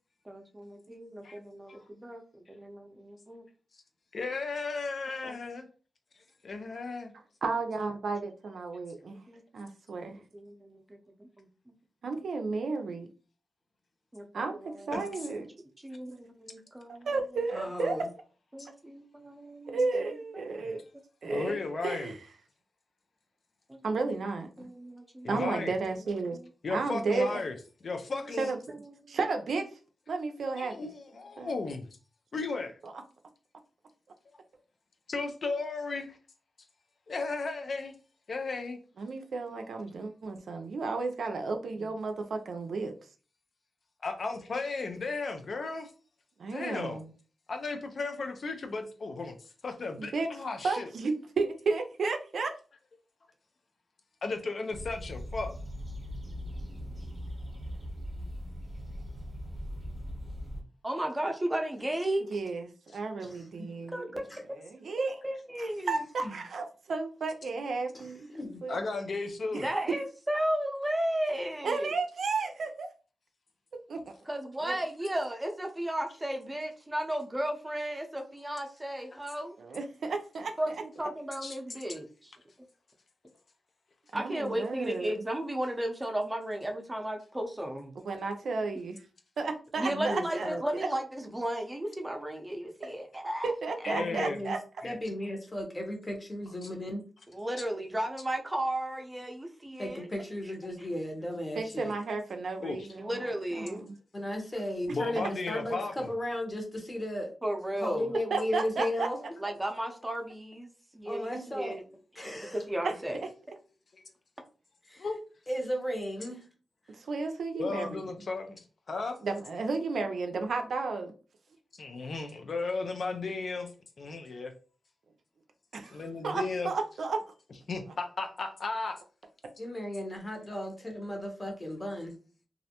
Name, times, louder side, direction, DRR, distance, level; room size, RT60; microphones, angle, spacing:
voice 1, 0.2-3.4 5.2-5.3 9.3-9.4 10.1-11.5 14.1-15.4 15.8-17.1 18.5-20.5 23.7-24.1 24.6-25.6 26.3-26.5 28.1-29.1 60.8-62.3 63.9-64.2 65.0-66.0 69.5-71.9 74.3-79.6 80.6-82.1 84.1-87.9 89.8-93.5 93.9-94.0 97.3-100.0 103.0-103.8 107.4-108.1 109.4-111.8 112.5-113.2, right 1 dB, 20° right, 3 dB, 0.6 m, -35 dB
voice 2, 4.1-5.7 6.4-7.1 14.9-15.0 18.6-18.7 21.2-22.1 25.2-25.8 26.6-27.6 27.8-28.5 30.6-31.9 32.3-32.8 35.1-36.2 37.1-37.9 38.3-38.8 44.0-45.9 46.5-47.0 47.5-49.4 49.6-50.9 54.2-55.5 68.7-69.6 81.4-81.6 93.8-94.4 94.8-94.9 102.6-102.9 104.9-106.1 113.9-114.0 115.0-115.2 117.5-118.5 118.9-119.2 121.7-123.7 124.0-124.5 125.9-126.7 127.7-129.0, left 3 dB, 65° left, 6 dB, 0.4 m, -35 dB
voice 3, 7.4-9.2 9.5-10.1 12.0-13.1 14.3-15.4 16.9-18.0 19.7-20.8 21.2-22.2 23.8-24.7 25.3-26.4 26.7-27.4 28.4-28.6 29.1-29.7 30.1-30.7 31.4-31.5 32.8-32.9 39.0-42.9 46.4-47.1 50.0-50.3 50.6-52.5 62.3-64.1 64.6-65.2 65.6-68.3 68.6-68.8 69.5-69.7 71.6-72.9 73.9-74.2 74.6-74.7 79.6-80.5 84.1-85.2 88.0-88.9 89.4-90.5 93.6-94.6 101.6-103.2 103.5-103.9 108.3-109.1 117.0-118.2 119.2-121.1 125.7-127.2, right 4 dB, 75° right, 5 dB, 0.4 m, -33 dB
voice 4, 17.5-18.1 41.8-41.9 63.2-63.7 64.3-64.4 66.2-66.4 67.9-68.6 89.9-90.6 93.9-94.5 94.8-97.0 99.8-101.9 104.1-107.3 107.8-109.2 111.0-111.8 112.1-112.6 114.9-115.1 115.5-116.4 129.6-132.2, left 1 dB, 30° left, 2 dB, 0.9 m, -35 dB
sound 1, 54.7-60.6, equal, 40° right, 0.9 m, -40 dB
2.4 x 2.1 x 2.8 m, 0.37 s
cardioid pair, 50°, 0 cm